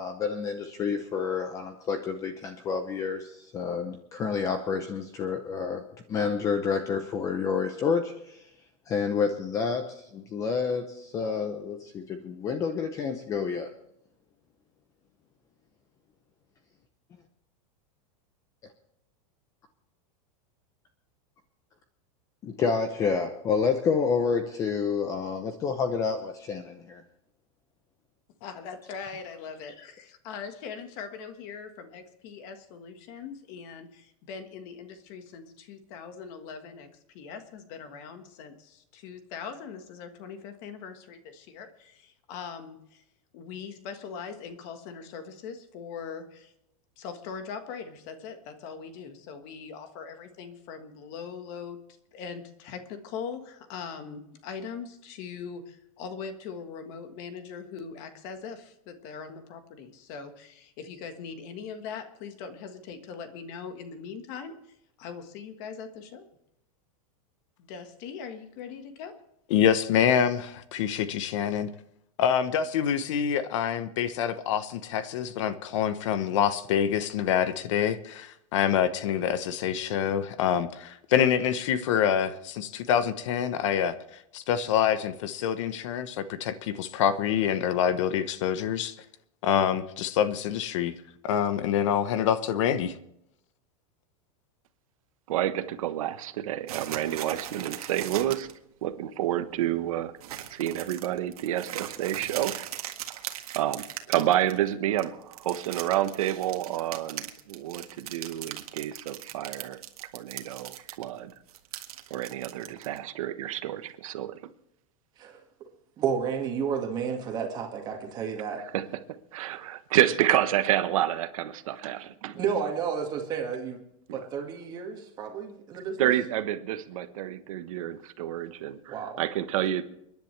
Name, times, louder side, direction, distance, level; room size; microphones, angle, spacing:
voice 1, 0.0-5.8 6.1-8.5 8.9-13.7 22.4-27.0, left 5 dB, 15° left, 0.7 m, -29 dB
voice 2, 28.4-36.9 37.1-43.0 43.3-46.5 47.0-51.8 52.1-64.5 65.0-66.3 67.6-69.2, left 6 dB, 35° left, 1.5 m, -41 dB
voice 3, 69.5-71.7 72.2-84.0 84.3-88.9 89.4-90.9 91.2-92.9, left 9 dB, 55° left, 1.0 m, -26 dB
voice 4, 95.3-98.5 98.8-100.1 100.5-102.7 103.1-109.8 110.1-111.3 112.1-114.5 118.7-122.4 124.1-124.2 126.0-129.8, right 12 dB, 65° right, 1.1 m, -29 dB
crumpling silver foil, 96.7-98.5 98.9-99.0 99.3-99.6 100.2-104.7 105.0-111.0 111.3-113.0, right 12 dB, 90° right, 1.8 m, -38 dB
voice 5, 116.0-118.6 122.3-123.8 124.1-126.0 128.9-129.2, right 7 dB, 20° right, 1.9 m, -31 dB
30.0 x 10.5 x 3.3 m
supercardioid pair, 180°, 19 cm